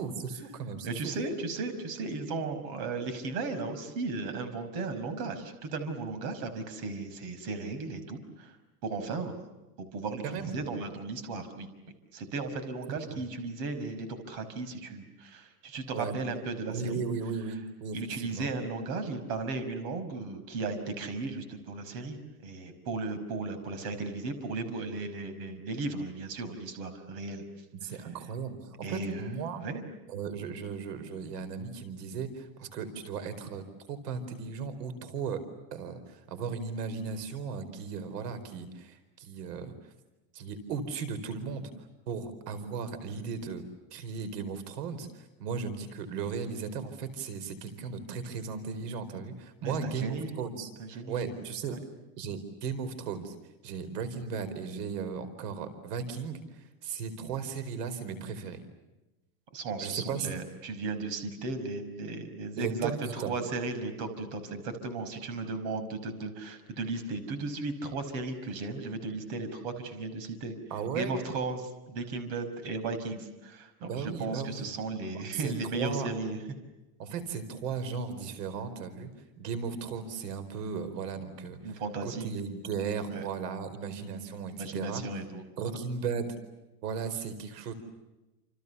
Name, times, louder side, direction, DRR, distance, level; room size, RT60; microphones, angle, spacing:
voice 1, 0.0-1.1 10.2-10.6 13.1-13.2 15.9-16.2 16.7-18.5 27.8-29.6 30.1-35.4 35.7-39.7 40.3-41.7 42.1-43.6 43.9-51.7 52.2-53.3 53.6-58.6 59.8-60.3 62.6-63.3 70.7-71.2 73.8-74.7 75.3-76.1 77.0-79.1 79.4-81.8 82.2-85.0 85.6-86.3 86.8-87.7, right 5 dB, 90° right, 11 dB, 4.7 m, -36 dB
voice 2, 0.8-8.6 8.8-9.5 9.9-11.7 12.1-17.0 17.9-28.0 28.8-29.3 29.6-29.8 49.6-50.3 50.8-51.3 51.7-51.8 59.5-70.6 70.9-76.4 81.6-82.3 83.1-83.2 84.6-85.8, right 3 dB, 50° right, 10 dB, 5.3 m, -36 dB
29.5 x 28.5 x 7.0 m, 1.1 s
supercardioid pair, 165°, 46 cm